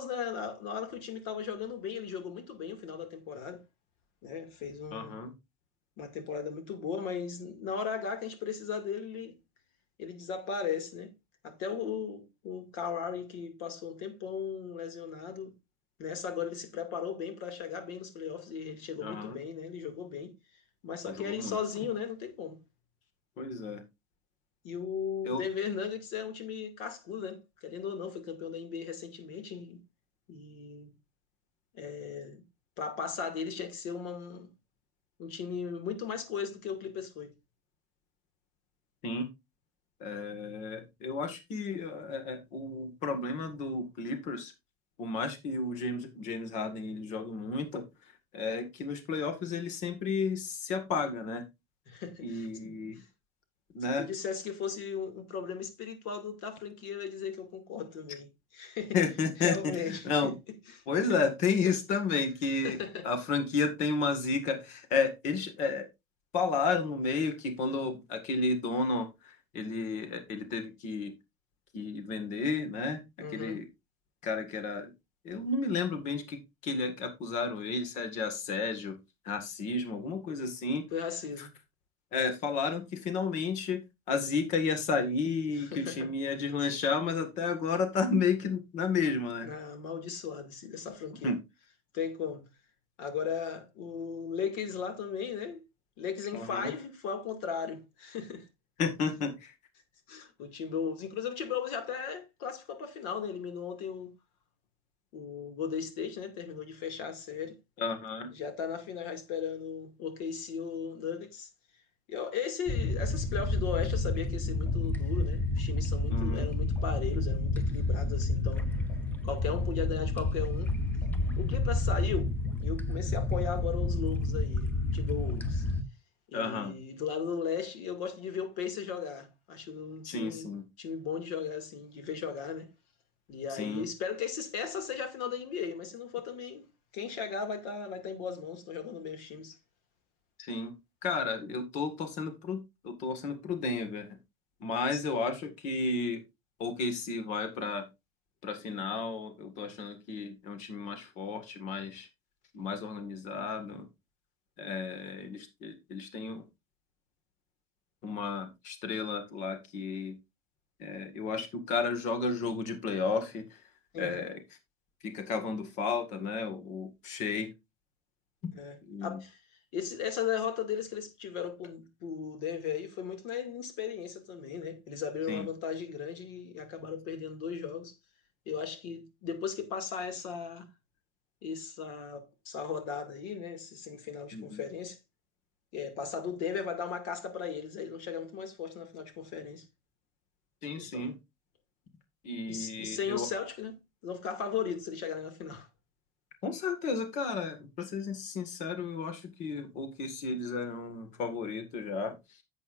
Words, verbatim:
na, na hora que o time estava jogando bem, ele jogou muito bem no final da temporada, né? Fez um, uhum. uma temporada muito boa, mas na hora H que a gente precisar dele, ele, ele desaparece, né? Até o, o Kawhi, que passou um tempão lesionado, nessa agora ele se preparou bem para chegar bem nos playoffs, e ele chegou uhum. muito bem, né? Ele jogou bem, mas só que ele sozinho, né? Não tem como. Pois é. E o Eu... Denver Nuggets é um time cascudo, né? Querendo ou não, foi campeão da N B A recentemente, e, e é, para passar deles tinha que ser uma, um, um time muito mais coeso do que o Clippers foi. Sim. É, eu acho que é, o problema do Clippers, por mais que o James, James Harden ele jogue muito, é que nos playoffs ele sempre se apaga, né? E, se né? tu dissesse que fosse um, um problema espiritual do, da franquia, eu ia dizer que eu concordo também. Realmente. Não, pois é, tem isso também, que a franquia tem uma zica. É, eles é, falaram no meio que quando aquele dono ele, ele teve que, que vender, né? Aquele uhum. cara que era... Eu não me lembro bem de que, que ele acusaram ele, se era de assédio, racismo, alguma coisa assim. Foi racismo. É, falaram que finalmente a zica ia sair, que o time ia deslanchar, mas até agora tá meio que na mesma, né? Ah, amaldiçoado esse, essa franquia. Não tem como. Agora, o Lakers lá também, né? Lakers em five foi ao contrário. O Timberwolves, inclusive o Timberwolves já até classificou para a final, né? Eliminou ontem o, o Golden State, né? Terminou de fechar a série. Uhum. Já tá na final, já esperando o O K C ou o Nuggets. Eu, esse, essas playoffs do Oeste eu sabia que ia ser muito duro, né? Os times são muito, uhum. eram muito parelhos, eram muito equilibrados, assim. Então, qualquer um podia ganhar de qualquer um. O Clippers saiu e eu comecei a apoiar agora os Lobos aí, o Timberwolves. Uhum. E do lado do Leste, eu gosto de ver o Pacers jogar. Acho um time, sim, sim. time bom de jogar, assim, de ver jogar, né? E aí sim. eu espero que esse, essa seja a final da N B A, mas se não for também, quem chegar vai estar tá, vai tá em boas mãos, estão jogando bem os times. Sim. Cara, eu tô torcendo pro, eu tô torcendo pro Denver, mas eu acho que o O K C vai pra, pra final, eu tô achando que é um time mais forte, mais, mais organizado. É, eles, eles têm uma estrela lá que é, eu acho que o cara joga jogo de playoff, é, fica cavando falta, né? O, o Shea. É. A, esse, essa derrota deles que eles tiveram pro, pro Denver aí foi muito na inexperiência também, né? Eles abriram Sim. uma vantagem grande e acabaram perdendo dois jogos. Eu acho que depois que passar essa... Essa, essa rodada aí, né? Esse semifinal de uhum. conferência. É, passar do Denver vai dar uma casca para eles. Aí eles vão chegar muito mais forte na final de conferência. Sim, sim. E, e sem eu... o Celtic, né? Eles vão ficar favoritos se eles chegarem na final. Com certeza, cara. Pra ser sincero, eu acho que o O K C eles eram favoritos já.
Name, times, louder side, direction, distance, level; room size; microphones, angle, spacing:
voice 1, 0.0-3.6 4.2-5.2 6.0-9.3 10.0-11.1 11.4-15.5 16.0-20.4 20.8-22.6 24.6-29.8 30.3-30.9 31.7-32.4 32.8-34.5 35.2-37.3 51.9-52.5 52.9-53.1 54.0-58.3 58.5-59.0 59.4-60.3 61.1-61.2 61.7-61.8 62.6-63.1 73.2-73.6 80.9-81.5 85.6-86.1 89.4-91.3 91.9-92.4 93.0-95.6 96.0-98.5 100.1-104.1 105.1-107.6 108.3-111.5 112.1-118.7 119.2-120.7 121.4-122.3 122.6-125.6 126.3-130.5 130.8-132.7 133.3-136.7 136.9-139.6 163.9-164.2 168.5-169.4 169.7-177.9 178.5-180.7 181.4-185.0 185.7-189.7 190.8-191.0 192.5-193.7 194.0-195.7, left 7 dB, 85° left, 2.4 m, -37 dB
voice 2, 4.9-5.3 19.0-19.4 21.1-21.6 23.4-23.8 25.2-25.4 39.0-39.3 40.0-44.5 45.0-51.4 52.2-53.0 53.7-54.1 58.9-60.3 60.9-62.8 63.0-65.9 66.3-71.1 71.7-73.0 73.3-73.7 74.2-74.9 75.2-79.0 79.2-80.9 81.4-81.5 82.1-83.8 84.1-89.5 91.2-91.4 96.3-96.7 98.8-99.5 107.8-108.3 116.1-116.5 126.3-126.7 130.0-130.6 133.5-133.8 140.4-140.7 141.0-142.6 142.8-144.2 144.6-146.2 146.6-147.9 148.4-152.1 152.5-153.9 154.6-156.4 158.0-160.1 160.8-163.6 164.0-164.4 165.0-167.5 168.4-168.5 168.8-169.2 175.3-175.5 184.3-184.6 190.6-191.2 192.2-193.3 196.4-202.4, left 4 dB, 60° left, 1.9 m, -32 dB
sound 1, 112.7-125.8, left 2 dB, 10° left, 1.0 m, -30 dB
11.0 x 8.1 x 2.6 m
cardioid pair, 145°, 14 cm